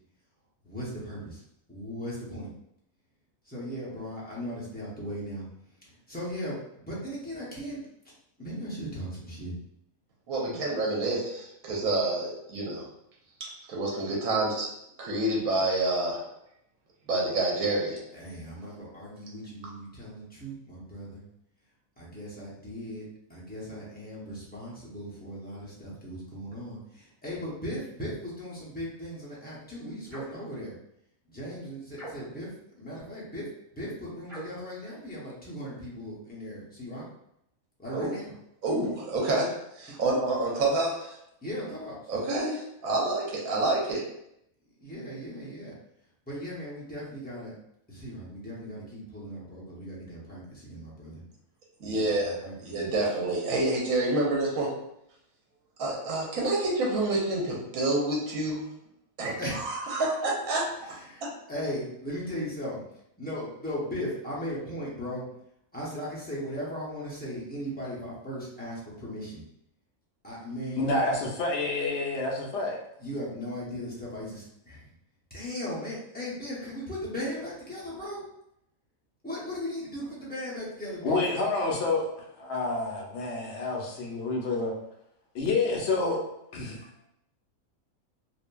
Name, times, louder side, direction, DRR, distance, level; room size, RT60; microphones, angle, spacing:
voice 1, 0.6-1.4 1.7-2.5 3.4-5.5 5.8-7.8 8.4-9.5 10.4-10.6 18.1-21.2 22.0-23.0 23.3-30.7 31.3-37.1 37.8-38.3 41.4-42.1 44.8-45.7 46.3-47.6 47.9-51.2 51.8-53.3 59.4-59.9 60.8-61.2 61.5-62.8 63.2-65.2 65.7-69.4 70.2-71.0 73.0-74.9 75.3-78.2 79.2-81.2, equal, 15° left, -8 dB, 0.3 m, -37 dB
voice 2, 10.3-12.8 13.4-14.7 15.0-16.3 17.1-18.0 37.9-38.1 38.6-41.2 42.1-44.1 51.8-52.3 52.6-54.7 55.8-58.6 59.2-60.7, right 2 dB, 80° right, -3 dB, 1.1 m, -28 dB
sound 1, 30.1-30.4 31.9-32.5 34.2-34.7, right 1 dB, 30° right, 1.4 m, -44 dB
voice 3, 70.8-72.8 81.0-82.0 82.4-84.7 85.3-86.2 86.5-86.8, left 3 dB, 60° left, 0 dB, 0.8 m, -28 dB
2.7 x 2.4 x 2.2 m, 0.77 s
omnidirectional pair, 1.5 m